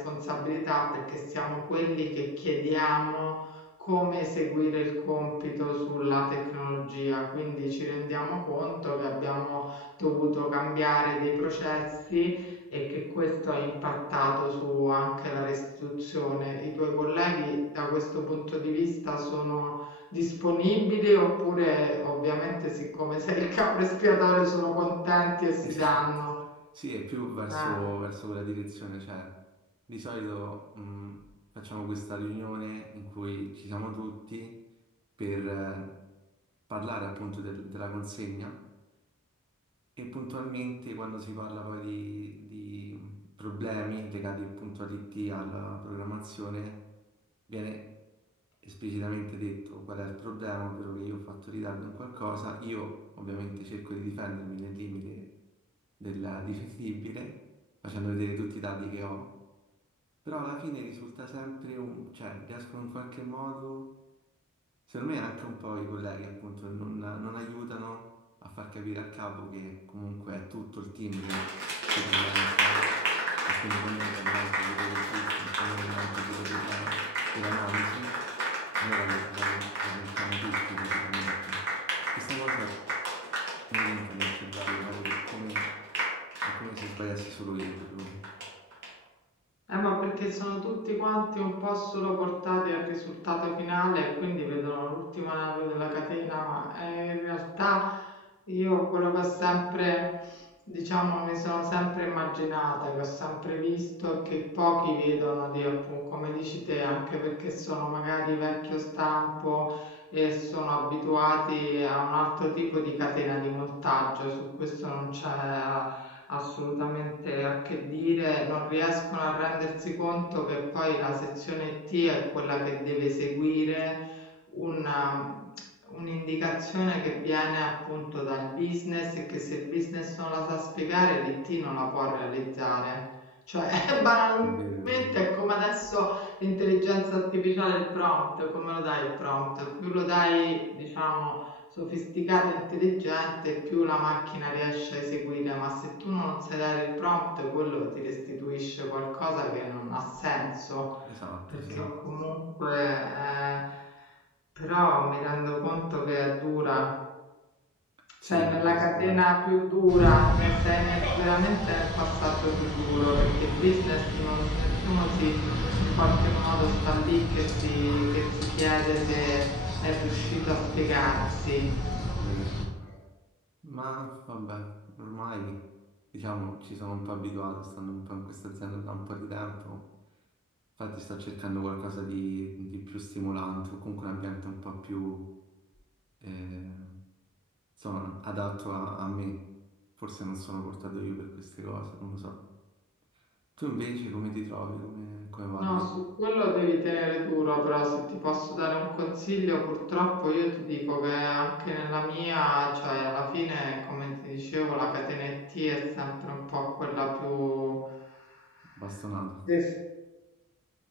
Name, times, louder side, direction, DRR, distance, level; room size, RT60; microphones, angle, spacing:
voice 1, 0.0-11.8 12.1-26.3 27.5-27.8 89.7-98.2 98.5-124.3 124.5-125.5 125.9-133.0 133.5-134.6 134.8-151.1 151.5-153.9 154.6-156.9 158.2-171.7 172.9-173.0 195.6-207.8 209.5-209.7, left 1 dB, 70° left, -1 dB, 1.0 m, -29 dB
voice 2, 25.6-26.0 26.7-29.3 29.9-31.2 31.5-34.5 35.2-35.9 36.7-38.6 40.0-46.8 47.5-47.8 48.6-55.3 56.0-57.3 57.8-59.3 60.3-63.9 64.9-68.0 68.4-71.5 71.9-72.8 73.5-77.0 77.3-78.2 78.8-81.6 82.1-82.7 83.7-85.7 86.4-88.2 134.4-135.1 151.0-151.9 158.2-159.2 172.2-172.6 173.6-174.7 175.0-175.6 176.1-179.8 180.8-185.2 186.2-187.0 187.8-189.4 190.0-192.4 193.6-195.9 208.8-209.4, right 1 dB, 20° right, 2 dB, 0.3 m, -38 dB
Applause, 71.1-88.9, right 1 dB, 50° right, 0.8 m, -31 dB
riverbank-boats, 159.9-172.6, equal, 15° left, 0.8 m, -29 dB
5.4 x 2.5 x 3.0 m, 1.1 s
head